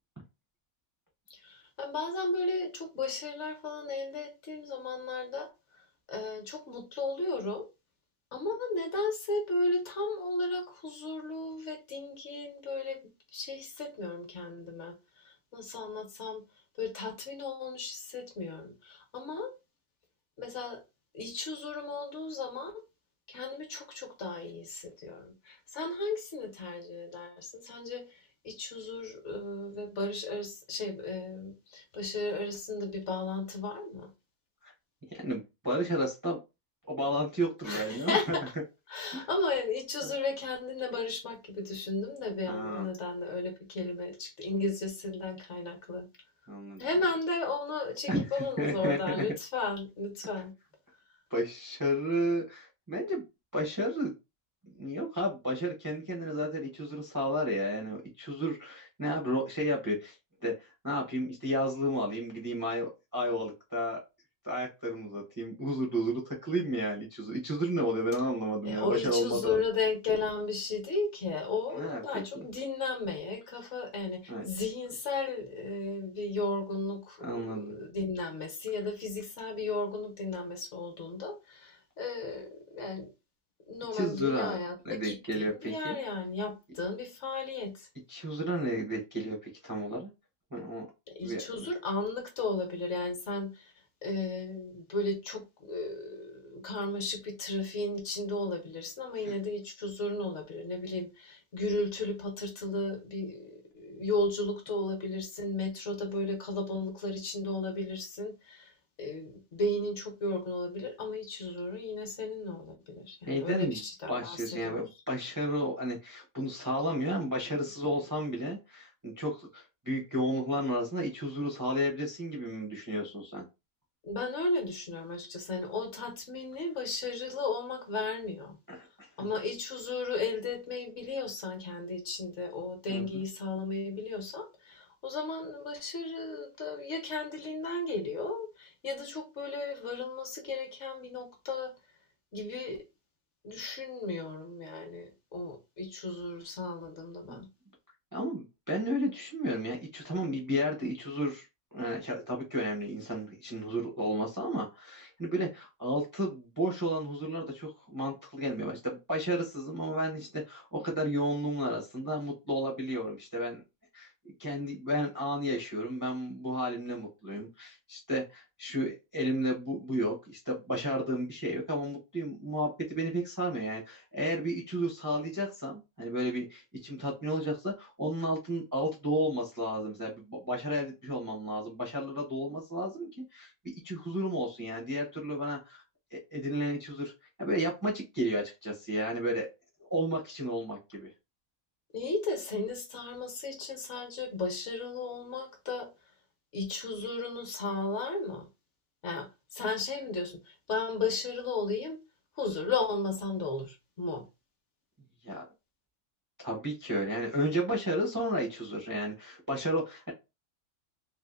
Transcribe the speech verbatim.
Ya, bazen böyle çok başarılar falan elde ettiğim zamanlarda, eee, çok mutlu oluyorum. Ama nedense böyle tam olarak huzurlu ve dingin böyle şey hissetmiyorum kendime. Nasıl anlatsam böyle tatmin olmuş hissetmiyorum. Ama mesela iç huzurum olduğu zaman kendimi çok çok daha iyi hissediyorum. Sen hangisini tercih edersin? Sence iç huzur e, ve barış arası şey e, başarı arasında bir bağlantı var mı? Yani barış arasında o bağlantı yoktur bence ama. Ama yani iç huzur ve kendinle barışmak gibi düşündüm de bir an Ha, nedenle öyle bir kelime çıktı. İngilizcesinden kaynaklı. anladım. Hemen de onu çekip alınız oradan lütfen, lütfen. Başarı bence başarı yok abi. Başarı kendi kendine zaten iç huzuru sağlar ya. Yani o iç huzur ne yapıyor? O şey yapıyor. İşte ne yapayım? İşte yazlığımı alayım, gideyim Ay Ayvalık'ta işte ayaklarımı uzatayım, huzurlu huzurlu takılayım mı yani iç huzur? İç huzur ne oluyor? Ben onu anlamadım E, ya. o Başarı iç olmaz o. huzura denk gelen bir şey değil ki. O Ha, daha çok peki. dinlenmeye, kafa yani Ha, zihinsel e, bir yorgunluk anladım. e, dinlenmesi ya da fiziksel bir yorgunluk dinlenmesi olduğunda e, yani İç normal dünya huzura hayatına ne denk geliyor gittiğin bir yer peki? yani yaptığın bir faaliyet. İç huzura ne denk geliyor peki tam olarak? Ben o bir... İç huzur anlık da olabilir. Yani sen e, böyle çok e, karmaşık bir trafiğin içinde olabilirsin ama yine de iç huzurun olabilir. Ne bileyim gürültülü patırtılı bir yolculukta olabilirsin. Metroda böyle kalabalıklar içinde olabilirsin. E, beynin çok yorgun olabilir ama iç huzurun yine seninle olabilir. Yani öyle bir Neyden şeyden başlıyorsun yani böyle bahsediyoruz. başarı hani bunu sağlamıyor ama başarısız olsam bile hani çok büyük yoğunlukların arasında iç huzuru sağlayabilirsin gibi mi düşünüyorsun sen? Ben öyle düşünüyorum açıkçası. Hani o tatmini başarılı olmak vermiyor. Ama iç huzuru elde etmeyi biliyorsan kendi içinde o Hı hı. dengeyi sağlamayı biliyorsan o zaman başarı da ya kendiliğinden geliyor ya da çok böyle varılması gereken bir nokta gibi düşünmüyorum yani o iç huzuru sağladığımda ben. Ama ben öyle düşünmüyorum ya. İç, tamam bir bir yerde iç huzur e, ya tabii ki önemli insanın için huzur olması ama yani böyle altı boş olan huzurlar da çok mantıklı gelmiyor. İşte başarısızım ama ben işte o kadar yoğunluğun arasında mutlu olabiliyorum. İşte ben kendi ben anı yaşıyorum. Ben bu halimle mutluyum. İşte şu elimde bu, bu yok. İşte başardığım bir şey yok ama mutluyum. Muhabbeti beni pek sarmıyor yani. Eğer bir iç huzur sağlayacaksam hani böyle bir içim tatmin olacaksa onun altın altı dolu olması lazım. Mesela bir ba- başarı elde etmiş olmam lazım. Başarılara dolu olması lazım ki bir içi huzurum olsun yani. Diğer türlü bana e- edinilen iç huzur ya böyle yapmacık geliyor açıkçası yani böyle olmak için olmak gibi. İyi de seni sarması için sadece başarılı olmak da iç huzurunu sağlar mı? Yani sen şey mi diyorsun? Ben başarılı olayım, huzurlu olmasam da olur mu? Ya tabii ki öyle. Yani önce başarı sonra iç huzur. Yani başarı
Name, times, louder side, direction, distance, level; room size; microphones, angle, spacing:
voice 1, 1.3-5.5 6.1-7.7 8.3-13.0 13.3-16.4 16.8-19.5 20.4-20.8 21.1-22.8 23.3-34.1 37.6-38.4 38.9-46.1 46.8-50.5 68.6-83.1 83.7-87.9 91.1-93.7 94.0-108.7 109.0-114.9 124.0-128.6 129.2-141.7 142.3-142.8 143.4-147.5 191.9-195.9 196.5-198.5 199.0-202.0 202.4-204.3, left 3 dB, 60° left, 1.1 m, -35 dB
voice 2, 35.1-36.4 36.9-38.4 39.1-39.3 40.0-40.1 42.5-42.9 46.5-46.8 48.1-49.2 51.3-53.2 53.5-54.1 54.8-60.2 60.4-64.0 64.4-69.6 71.8-72.2 74.3-74.5 77.2-77.7 83.9-84.6 84.8-86.0 88.1-89.4 89.6-90.1 90.5-90.9 91.2-91.4 99.2-99.3 113.3-113.8 114.1-123.4 128.7-128.9 129.2-129.3 132.9-133.0 147.3-147.4 148.1-151.4 151.7-163.6 163.9-183.5 183.8-185.8 186.1-187.1 187.4-189.5 189.8-191.1 205.2-205.4 206.4-210.1, equal, 25° right, 0.4 m, -32 dB
3.3 x 2.5 x 2.5 m
omnidirectional pair, 1.5 m